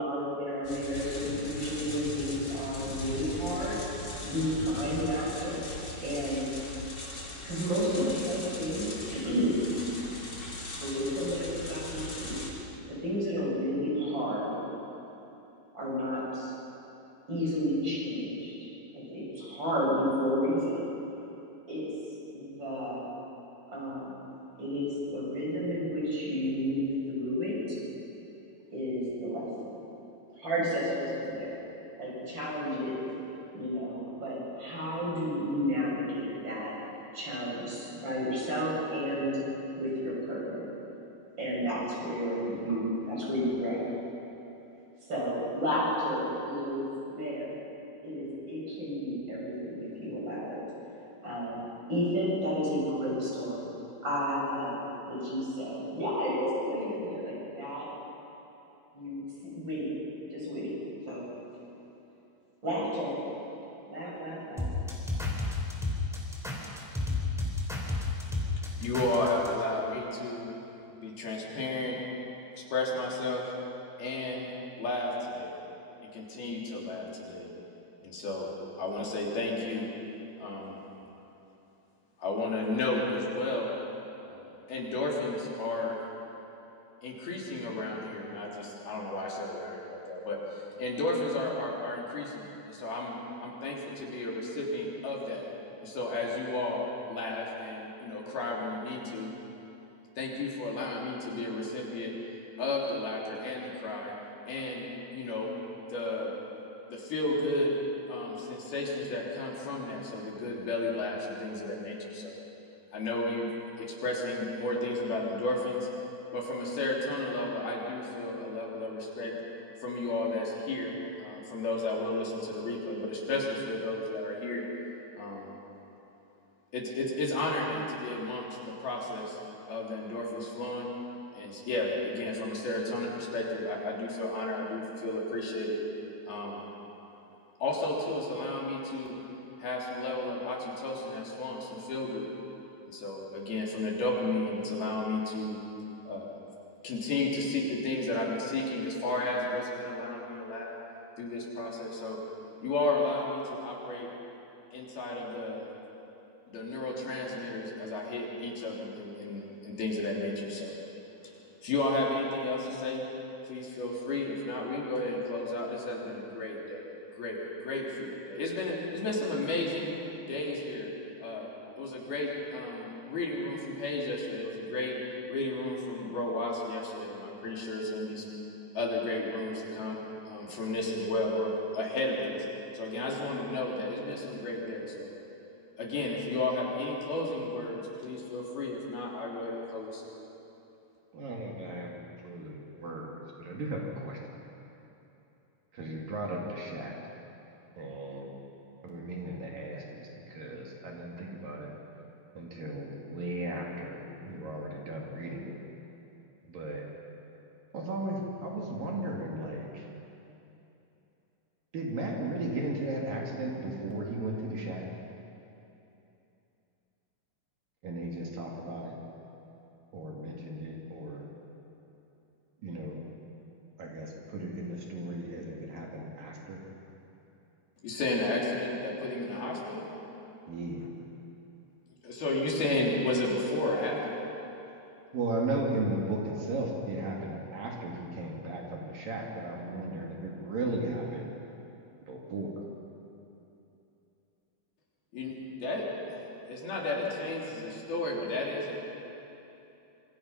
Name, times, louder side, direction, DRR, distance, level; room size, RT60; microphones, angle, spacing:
voice 1, 0.0-3.8 4.2-5.6 6.0-6.4 7.4-9.5 10.8-12.4 12.9-14.5 15.7-16.5 17.3-18.5 18.9-20.8 21.7-21.8 22.3-23.1 23.7-24.2 24.6-27.6 28.7-29.5 30.4-31.5 32.0-33.1 33.5-36.7 37.1-39.4 39.8-40.6 41.4-43.8 45.1-47.5 48.0-50.6 51.2-51.6 51.9-53.7 54.0-54.8 55.1-57.9 58.9-59.2 59.5-59.9 60.3-60.7 61.1-61.2 62.6-63.2 63.9-64.7, equal, 30° right, -5 dB, 8.5 m, -32 dB
sound 1, 0.6-12.5, left 2 dB, 35° left, 3.9 m, -40 dB
sound 2, 64.6-69.5, left 3 dB, ahead, 3.6 m, -31 dB
voice 2, 68.8-70.6 71.0-72.0 72.6-73.5 74.0-74.5 74.8-75.6 76.0-77.5 78.0-78.5 78.8-79.9 80.4-80.8 82.2-83.7 84.3-86.0 87.0-95.4 95.8-99.3 100.2-102.1 102.6-104.1 104.5-105.5 105.9-106.3 106.9-107.8 108.1-112.4 112.9-113.5 113.8-115.9 116.3-119.4 119.8-124.7 125.2-125.5 126.7-129.4 129.7-130.9 131.3-135.8 136.2-136.6 137.6-139.2 139.6-142.4 142.9-145.6 146.1-146.3 146.8-150.8 151.2-152.2 152.6-154.1 154.7-155.6 156.5-160.8 161.2-161.3 161.6-163.1 163.4-166.9 167.2-170.0 170.2-170.9 171.2-171.5 171.8-175.0 175.3-178.4 178.8-180.0 180.3-182.5 182.7-185.1 185.8-190.1 227.8-229.9 231.9-234.2 245.1-245.9 246.1-248.8, left 2 dB, 80° left, -3 dB, 5.3 m, -33 dB
voice 3, 191.1-194.2 195.7-196.9 197.8-198.3 198.8-201.7 202.4-205.6 206.5-206.8 207.7-209.9 211.7-214.9 217.8-219.0 219.9-221.2 222.6-223.0 223.8-226.6 230.5-230.9 235.1-241.4 242.0-242.5, right 2 dB, 65° right, -1 dB, 4.1 m, -36 dB
26.5 x 25.5 x 5.8 m, 2.9 s
omnidirectional pair, 4.3 m